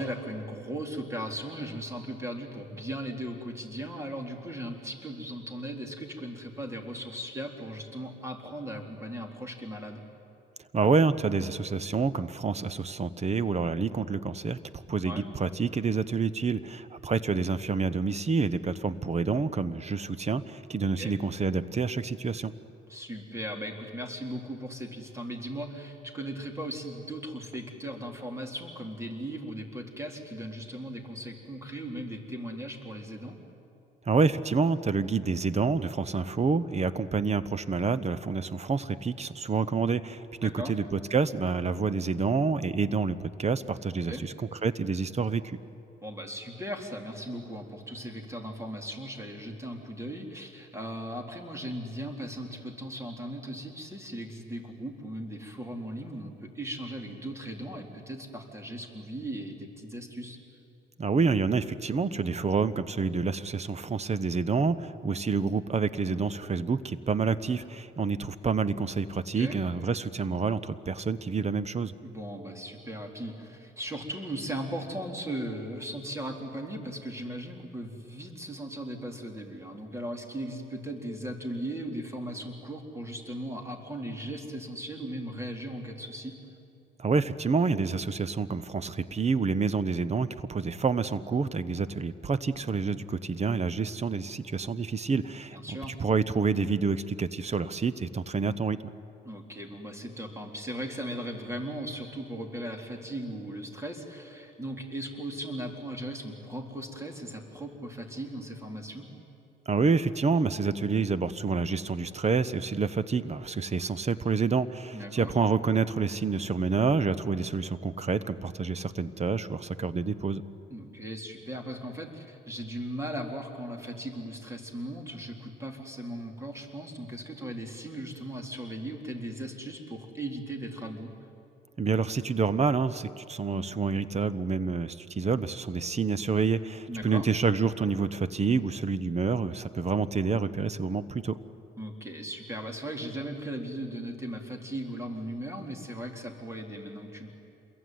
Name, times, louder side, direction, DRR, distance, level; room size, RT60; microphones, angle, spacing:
voice 1, 0.0-10.0 15.0-15.3 20.9-21.2 22.9-33.4 40.4-40.7 44.1-44.3 46.0-60.4 69.3-69.6 72.0-86.4 95.5-96.0 99.2-109.1 114.9-115.3 120.7-131.1 136.9-137.3 141.8-147.3, right 1 dB, 15° right, 3 dB, 4.1 m, -38 dB
voice 2, 10.7-14.6 14.9-22.5 34.0-45.6 61.0-71.9 87.0-98.8 109.7-120.4 131.8-141.4, right 4 dB, 35° right, 15 dB, 1.0 m, -28 dB
27.5 x 22.0 x 9.5 m, 2.7 s
cardioid pair, 90°, 20 cm